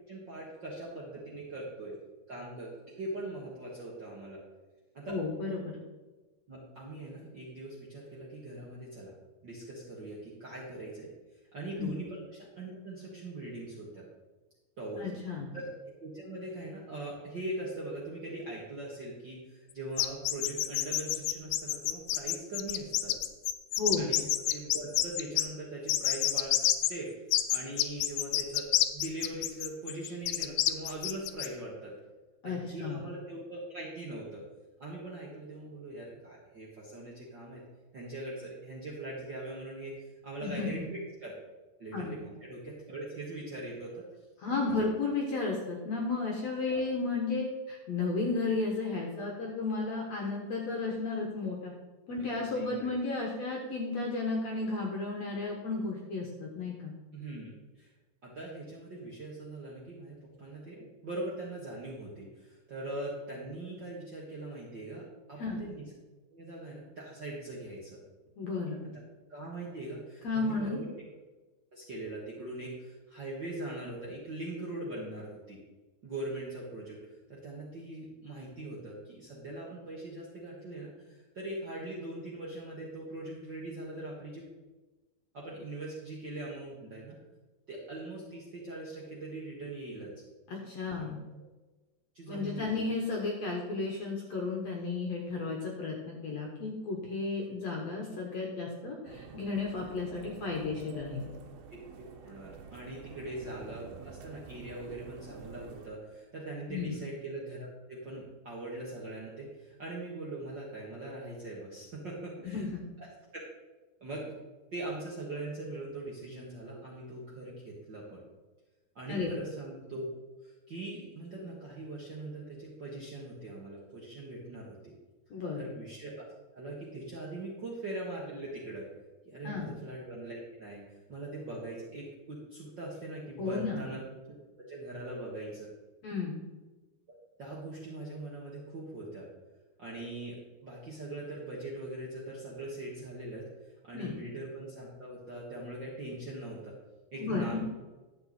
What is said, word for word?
नियोजन पार्ट कशा पद्धतीने करतोय, काम करतोय, हे पण महत्त्वाचं होतं आम्हाला. आता हो, बरोबर. अ, आम्ही आहे ना, एक दिवस विचार केला, की घरामध्ये चला डिस्कस करूया, की काय करायचंय आणि हं. दोन्ही पण अशा अंडर कन्स्ट्रक्शन बिल्डिंग्स होत्या, टॉवर्स. अच्छा. तर ह्याच्यामध्ये काय ना, अ, हे एक असतं बघा, तुम्ही कधी ऐकलं असेल, की जेव्हा प्रोजेक्ट अंडर कन्स्ट्रक्शन असतं ना, तेव्हा प्राईस कमी असतात हो. आणि जेव्हा ते बनतं त्याच्यानंतर त्याची प्राईस वाढते आणि जेव्हा त्याचं डिलिव्हरीचं पोझिशन येते ना, तेव्हा अजूनच प्राईस वाढतात. आणि हे अच्छा. आम्हाला तेवढं माहिती नव्हतं. आम्ही पण ऐकलं तेव्हा बोललो, "यार काय हे फसवण्याचे काम आहेत. ह्यांच्याकडचं ह्यांचे फ्लॅट्स घ्यावे म्हणून हे आम्हाला काहीतरी ट्रिक्स करतात." हां. लिटरली माझ्या डोक्यात त्यावेळेस हेच विचार येत होता. मी हां, बोललो, भरपूर विचार असतात ना, मग अशा वेळी म्हणजे नवीन घर घ्यायचं ह्याचा तर तुम्हाला आनंद तर असणारच मोठा. पण अगदी त्यासोबत खरं. म्हणजे अशा चिंताजनक आणि घाबरवणाऱ्या पण गोष्टी असतात, नाही का? हं. आता ह्याच्यामध्ये विषय असा झाला ना, की माझ्या पप्पांना ते बरोबर त्यांना जाणीव होती. तर अ, त्यांनी काय विचार केला माहिती आहे का? आपण हां. ते निसर्गरम्य जागा आहे ना, त्या साईडचं घ्यायचं. बरं. आता का माहिती का? का त्यांनी म्हणून? बरोबर टेक्निकच केलेला. तिकडून एक हायवे जाणार होता. एक लिंक रोड बनणार होती. गव्हर्नमेंटचा प्रोजेक्ट. तर त्यांना ती माहिती होतं, की सध्याला आपण पैसे जास्त घातले ना, तर एक हार्डली दोन तीन वर्षामध्ये तो प्रोजेक्ट रेडी झाला, तर आपली जी आपण इन्व्हेस्ट जी केली अमाउंट आहे ना, ते अल्मोस्ट तीस ते चाळीस टक्के तरी रिटर्न येईलच. अच्छा. आणि ची म्हणजे जाणीव त्यांनी होती. हे सगळे कॅल्क्युलेशन्स करून त्यांनी हे ठरवायचा प्रयत्न केला, की कुठे जागा सगळ्यात जास्त घेणे फ आपल्यासाठी फायदेशीर आहे. ते होणार आणि तिकडे जागा असतं ना, एरिया वगैरे पण चांगला होता. तर त्यांनी ते हं. डिसाईड केलं. घरामध्ये पण आवडलं सगळ्यांना ते आणि मी बोललो, "मला काय, मला राहायचंय बस." असं. मग ते आमचं सगळ्यांचं मिळून तो डिसिजन झाला. आम्ही तो घर घेतला पण आणि अरे वाह! खरंच सांगतो, की म्हणतात ना, काही वर्षानंतर त्याची पोझिशन होती आम्हाला, पोझिशन भेटणार होती. तर बरं. विषय असा झाला, की त्याच्या आधी मी खूप फेऱ्या मारलेल्या तिकडं, की अरे माझा हां. फ्लॅट बनलाय की नाही? मला ते बघायचं. एक उत्सुकता असते ना, की हो ना. बनताना तुमच्या स्वतःच्या घराला बघायचं. हं. त्या गोष्टी माझ्या मनामध्ये खूप होत्या आणि बाकी सगळं तर बजेट वगैरेचं तर सगळं सेट झालेलंच आणि हं. बिल्डर पण चांगला होता. त्यामुळे काही टेन्शन नव्हतं. एक नाव बरं.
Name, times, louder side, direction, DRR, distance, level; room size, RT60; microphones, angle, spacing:
voice 1, 0.1-2.0 2.3-4.4 4.9-5.2 6.5-9.1 9.4-11.1 11.5-14.0 14.8-15.1 15.5-15.7 16.0-23.1 24.0-26.6 26.9-27.1 27.5-31.9 32.4-34.4 34.8-37.6 37.9-41.3 41.8-44.0 44.5-44.8 46.7-46.8 52.4-53.0 57.1-57.5 57.8-57.9 58.2-65.8 66.3-68.0 68.8-69.0 69.3-70.9 71.7-75.6 76.0-77.0 77.3-84.4 85.3-87.2 87.7-90.1 91.0-91.1 92.1-92.7 102.2-112.7 114.0-114.3 114.7-118.2 118.9-120.0 120.4-124.9 125.5-126.3 126.5-128.8 129.2-134.2 134.6-135.7 137.1-139.3 139.8-140.4 140.6-143.5 143.8-146.7 147.1-147.6, right 2 dB, 45° right, -5 dB, 1.5 m, -41 dB
voice 2, 5.1-5.8 11.8-11.9 15.0-15.5 23.8-24.1 32.4-33.0 40.4-40.8 41.9-42.2 44.4-51.7 52.1-56.9 65.4-65.6 68.4-68.9 70.2-70.8 90.5-91.2 92.3-101.2 106.7-107.0 112.4-112.8 119.1-119.3 125.3-125.7 129.4-129.7 133.4-133.8 136.0-136.4 143.9-144.2 147.2-147.6, left 3 dB, 60° left, -1 dB, 1.8 m, -33 dB
sound 1, 20.0-25.4 25.9-26.9 27.3-31.5, left 14 dB, 80° left, 2.4 m, -28 dB
sound 2, 99.0-105.9, right 5 dB, 80° right, 2.9 m, -48 dB
11.5 x 7.9 x 4.3 m, 1.2 s
omnidirectional pair, 4.4 m